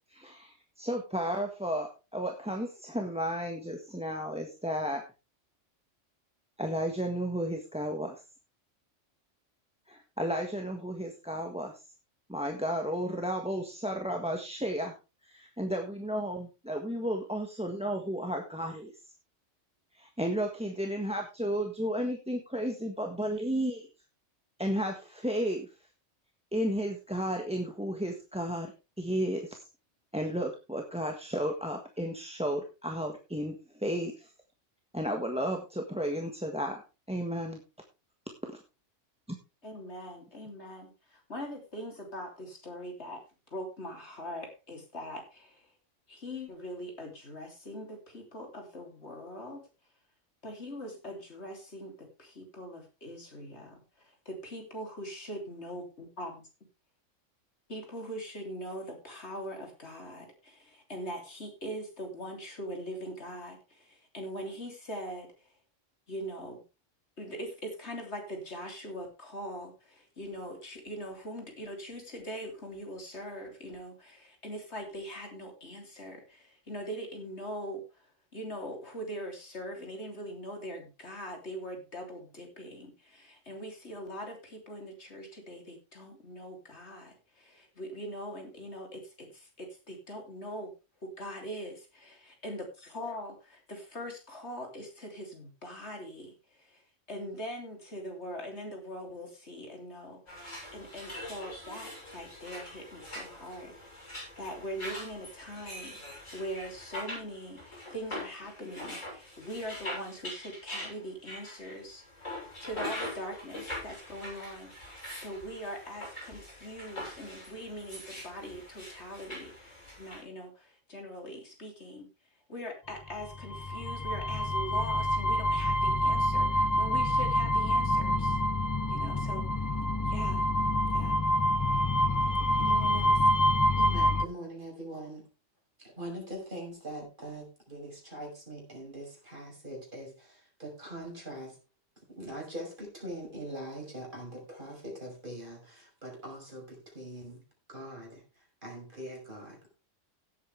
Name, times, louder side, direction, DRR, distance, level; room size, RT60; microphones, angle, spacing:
voice 1, 0.1-5.0 6.6-8.2 9.9-11.7 12.3-14.9 15.2-18.9 19.9-23.9 24.6-25.7 26.5-28.7 29.0-29.7 30.1-34.3 34.9-36.8 37.1-37.6 38.5-38.6 39.3-39.4, equal, 5° right, 3 dB, 1.4 m, -33 dB
voice 2, 39.6-43.2 43.5-45.7 46.1-49.6 50.4-56.3 57.7-65.5 66.1-66.6 67.2-90.7 91.0-106.0 106.3-114.9 115.2-122.1 122.5-128.4 128.9-130.5 130.9-131.2 132.6-133.2, equal, 60° left, 2 dB, 3.5 m, -42 dB
sound 1, 100.3-120.2, left 1 dB, 90° left, 8.3 m, -43 dB
sound 2, 123.2-134.3, left 1 dB, 25° left, 0.5 m, -27 dB
voice 3, 133.8-135.3 135.8-141.6 142.1-147.4 147.7-149.6, right 1 dB, 40° right, -1 dB, 6.3 m, -42 dB
16.5 x 8.6 x 3.4 m, 0.30 s
omnidirectional pair, 1.3 m